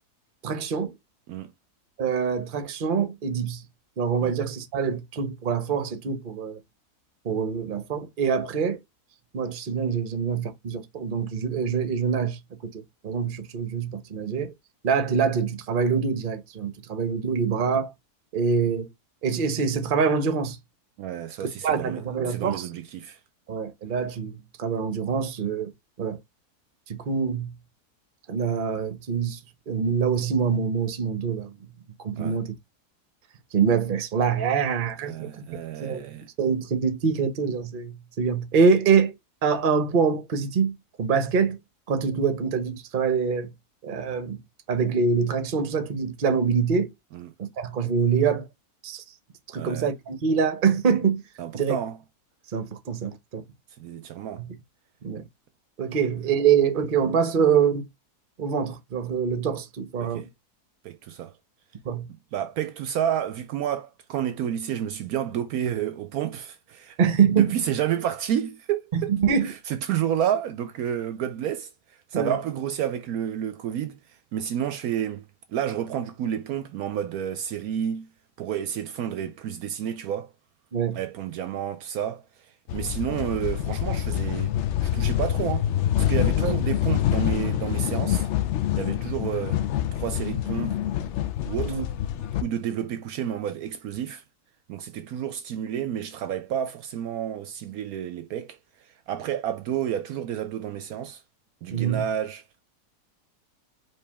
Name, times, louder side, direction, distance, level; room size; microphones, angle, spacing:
voice 1, 0.4-0.9 2.0-3.6 4.0-6.6 7.2-8.8 9.3-14.5 14.8-17.9 18.3-18.9 19.2-20.6 21.4-22.7 23.5-24.3 24.6-25.7 26.0-26.2 26.9-27.5 28.3-29.4 29.7-31.5 32.0-32.5 33.5-35.3 35.8-36.1 36.4-39.2 39.4-41.6 41.9-43.5 43.8-44.4 44.7-46.9 47.4-48.5 48.8-49.0 49.5-51.2 51.5-51.8 52.5-53.4 54.4-54.6 55.0-55.3 55.8-57.9 58.4-60.3 61.8-62.1 67.0-67.5 68.9-69.5 72.1-72.4 80.7-81.0 86.3-86.6 91.7-91.8 101.7-102.1, right 6 dB, 40° right, 0.8 m, -25 dB
voice 2, 21.0-23.2 32.2-32.4 35.1-36.3 47.1-47.3 49.5-49.9 51.4-52.0 53.8-54.4 60.0-60.3 60.8-61.3 62.3-67.0 67.4-69.1 69.4-71.7 72.1-74.0 74.3-78.1 78.4-80.3 80.9-82.2 82.7-84.5 84.8-85.7 86.0-88.3 88.8-89.6 89.9-90.8 91.4-91.8 92.4-94.2 94.7-98.6 99.1-101.2 101.6-102.4, right 10 dB, 75° right, 1.0 m, -30 dB
sound 1, 82.7-92.4, left 11 dB, 70° left, 0.7 m, -26 dB
4.8 x 3.1 x 3.4 m
omnidirectional pair, 1.7 m